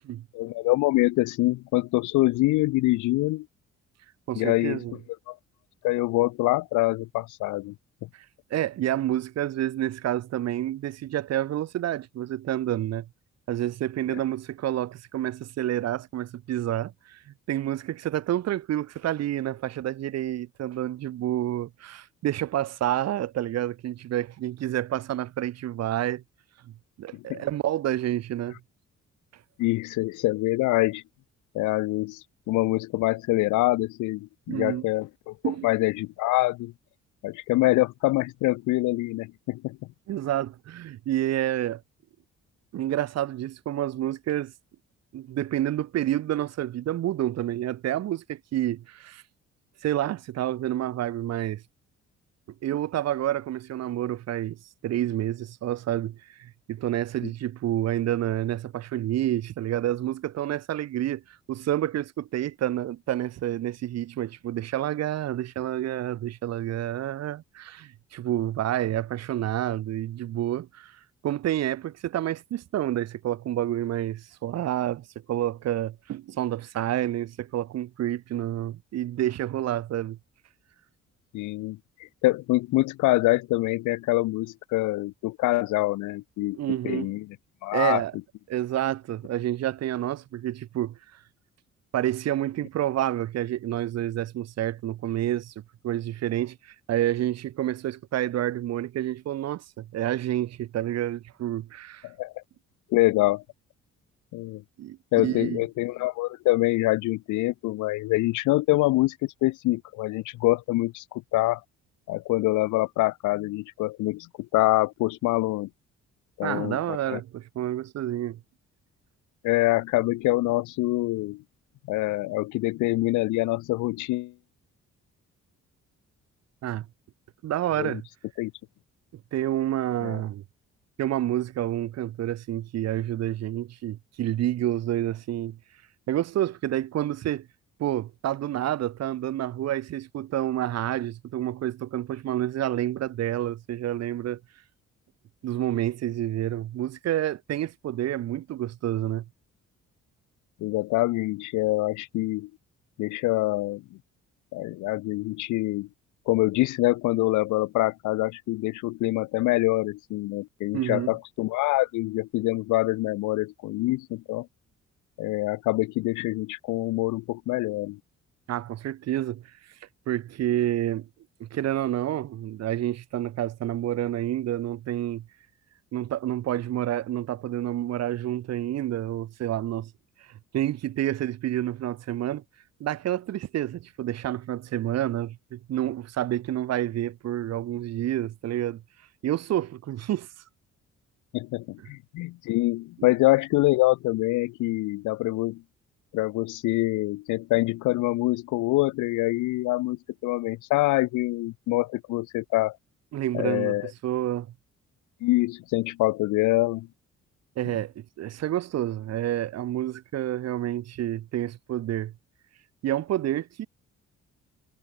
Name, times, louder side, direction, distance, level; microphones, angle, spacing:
voice 1, 0.3-3.5 4.4-5.0 5.3-5.4 5.8-7.7 14.1-14.2 27.1-27.5 29.6-31.0 31.5-35.3 35.6-36.7 37.2-39.8 81.3-87.4 87.6-88.0 102.0-102.4 102.9-103.4 104.3-104.6 105.1-111.6 112.1-115.7 116.4-117.2 119.4-121.4 121.9-124.3 127.8-128.0 128.4-128.5 130.0-130.2 150.6-152.5 153.0-154.0 154.5-155.9 156.3-164.5 165.2-168.0 191.3-195.6 196.1-202.8 203.3-203.9 205.2-206.9, left 19 dB, 80° left, 0.5 m, -25 dB
voice 2, 4.3-4.9 8.1-8.2 8.5-13.1 13.5-17.2 17.5-26.2 27.0-28.6 34.5-34.8 35.4-35.7 40.1-41.8 42.7-44.5 45.1-49.2 49.8-51.6 52.6-54.6 54.8-61.2 61.5-70.9 71.2-80.2 86.6-87.1 87.7-88.1 88.5-91.0 91.9-95.5 95.8-102.1 104.8-105.0 105.2-105.6 116.4-118.4 126.6-126.9 127.4-128.1 129.3-130.4 131.0-135.6 136.1-137.5 137.8-144.4 145.4-149.2 160.7-161.1 168.5-169.4 170.1-171.1 171.4-175.2 175.9-179.9 180.5-182.4 182.8-188.8 189.2-190.3 203.1-203.8 204.0-204.5 207.6-212.1 212.8-213.7, right 13 dB, 60° right, 0.7 m, -29 dB
cardioid pair, 90°, 30 cm